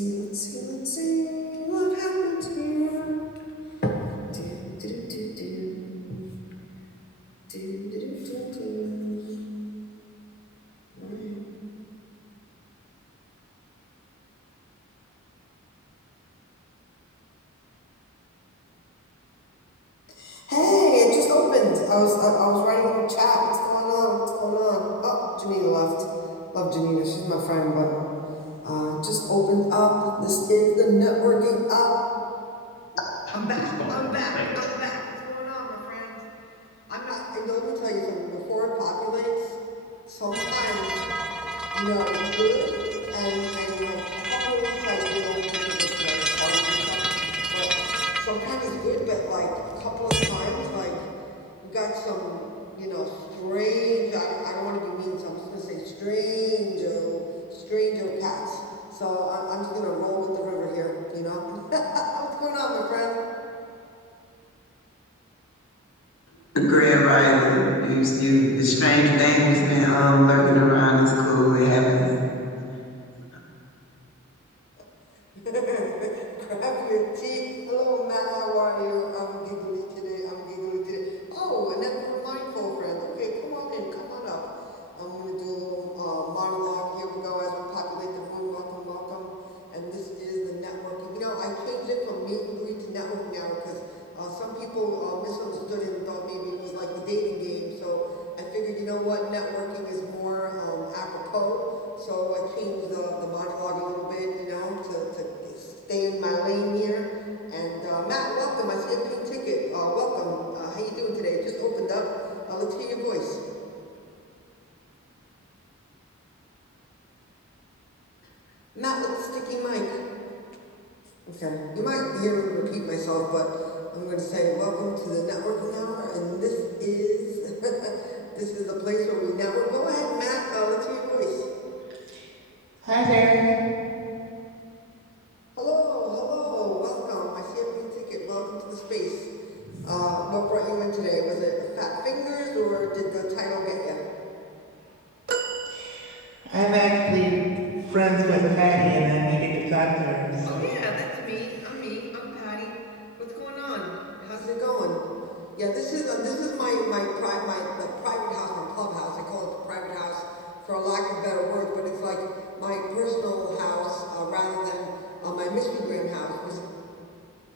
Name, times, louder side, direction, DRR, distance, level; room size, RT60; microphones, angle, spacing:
voice 1, 0.0-3.2 3.8-6.3 7.5-9.4 10.9-11.4 20.1-25.9 26.5-28.0 28.6-31.9 33.3-36.2 36.9-39.5 40.1-41.0 41.7-44.0 44.3-47.0 47.5-47.7 48.2-49.5 49.8-50.9 51.6-57.2 57.5-58.6 58.9-63.2 75.4-84.4 85.0-89.3 89.7-93.8 94.1-98.0 98.4-101.6 102.0-107.0 107.5-112.0 112.5-113.4 118.7-120.0 121.3-131.5 135.6-139.3 139.8-144.0 150.5-152.7 153.2-155.0 155.6-160.2 160.6-162.2 162.6-164.9 165.2-166.6, equal, 50° left, -1 dB, 1.6 m, -27 dB
Dragging a Fire Poker, 40.3-50.3, right 1 dB, 5° right, 0.4 m, -29 dB
voice 2, 66.5-72.1, left 1 dB, 70° left, -2 dB, 1.9 m, -19 dB
voice 3, 132.8-133.6 139.7-139.9 145.7-146.2 146.5-147.3 147.6-150.7, right 2 dB, 60° right, -7 dB, 1.7 m, -22 dB
sound 1, 145.3-146.7 147.4-147.5, right 5 dB, 45° right, 0.6 m, -32 dB
14.0 x 11.5 x 3.4 m, 2.5 s
head